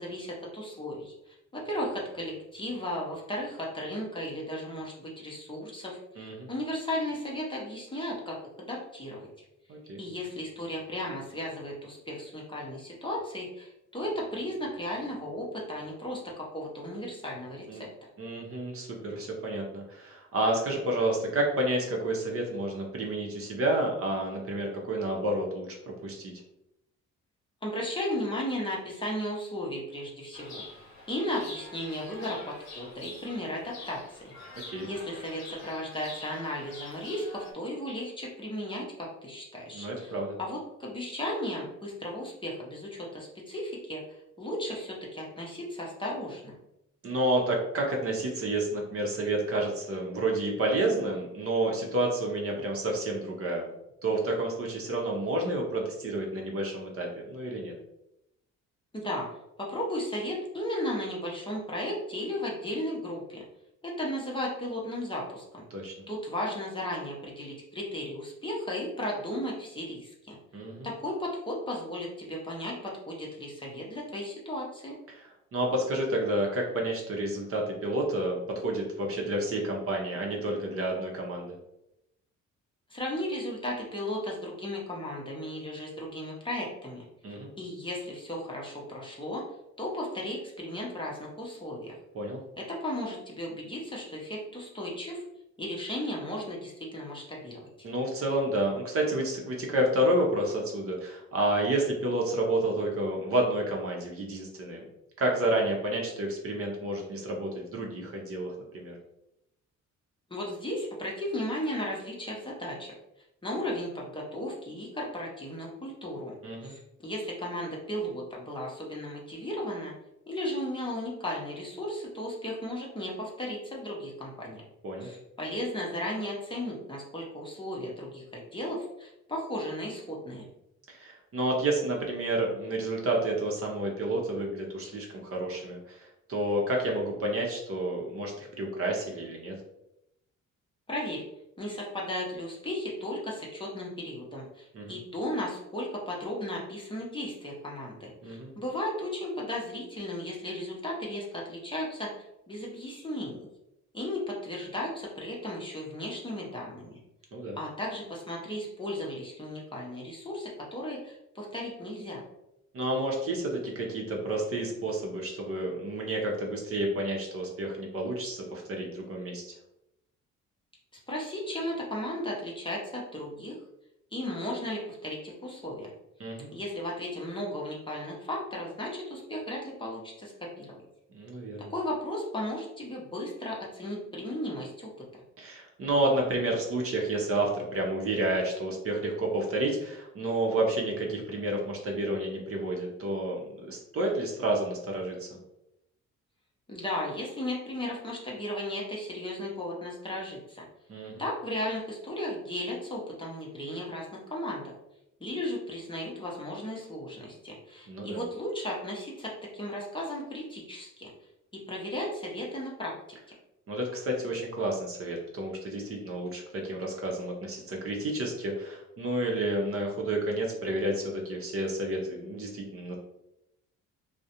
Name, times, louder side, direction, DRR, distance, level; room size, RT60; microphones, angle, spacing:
voice 1, 0.0-9.3 10.0-17.9 27.6-30.6 31.1-34.3 34.8-46.5 58.9-59.3 59.6-63.4 63.8-65.6 66.1-70.4 70.8-75.0 82.9-89.4 89.8-92.0 92.6-95.2 95.6-97.7 110.3-112.9 113.4-116.3 116.6-119.9 120.3-124.6 125.0-130.5 140.9-141.2 141.6-153.5 153.9-157.0 157.5-162.2 171.1-173.6 174.1-175.9 176.5-180.8 181.7-184.9 196.7-200.6 201.2-204.6 205.2-211.1 211.5-212.9, left 1 dB, 15° left, -3 dB, 0.6 m, -35 dB
voice 2, 6.2-6.5 9.7-10.0 17.7-17.8 18.2-26.3 34.7-34.9 39.7-40.3 47.0-53.7 54.0-57.7 65.7-65.9 70.5-70.9 75.1-75.2 75.5-81.5 87.2-87.5 92.1-92.4 97.8-104.8 105.2-108.9 116.4-116.7 124.8-125.1 130.9-139.5 144.7-145.0 148.2-148.5 157.3-157.6 162.7-169.5 176.2-176.5 181.1-181.7 185.4-195.3 200.9-201.2 207.9-208.2 213.7-222.9, right 1 dB, 50° right, 0 dB, 0.7 m, -30 dB
Chirp tweet, 30.3-37.5, left 2 dB, 60° left, 0.7 m, -46 dB
2.4 x 2.1 x 2.8 m, 0.84 s
cardioid pair, 90°, 30 cm